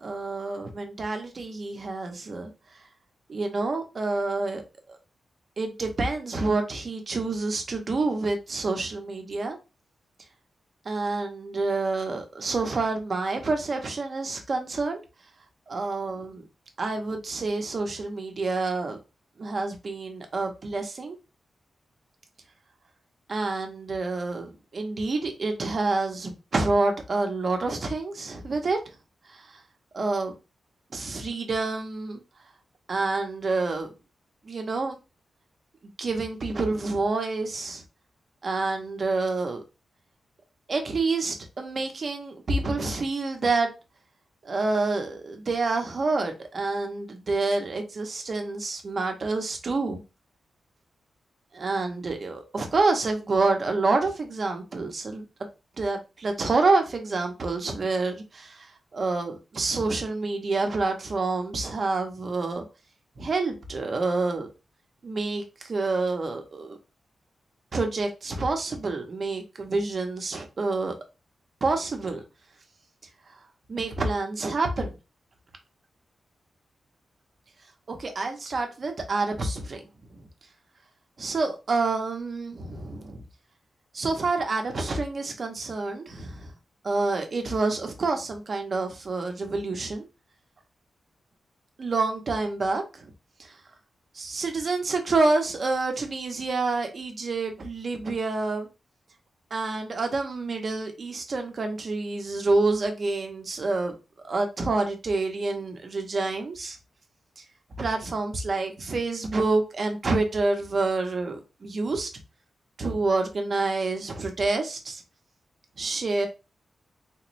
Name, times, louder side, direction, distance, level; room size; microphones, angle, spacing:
voice 1, 0.0-2.5 3.3-4.6 4.9-5.0 5.6-9.6 10.8-15.0 15.7-16.4 16.8-19.0 19.4-21.2 23.3-28.8 29.3-29.6 29.9-30.4 30.9-32.2 32.9-33.9 34.4-35.0 36.0-37.8 38.4-39.6 40.7-43.7 44.4-50.0 51.5-55.3 55.8-62.6 63.2-64.5 65.0-66.8 67.7-70.9 71.6-72.2 73.7-75.0 77.9-79.8 80.1-80.2 81.2-83.2 83.9-86.5 86.8-90.0 91.8-93.1 93.4-93.5 94.1-98.7 99.5-104.0 104.2-106.8 107.8-112.1 112.8-115.0 115.8-116.3, right 3 dB, 40° right, 0.8 m, -28 dB
3.7 x 3.1 x 2.5 m
wide cardioid pair, 165°, 0 cm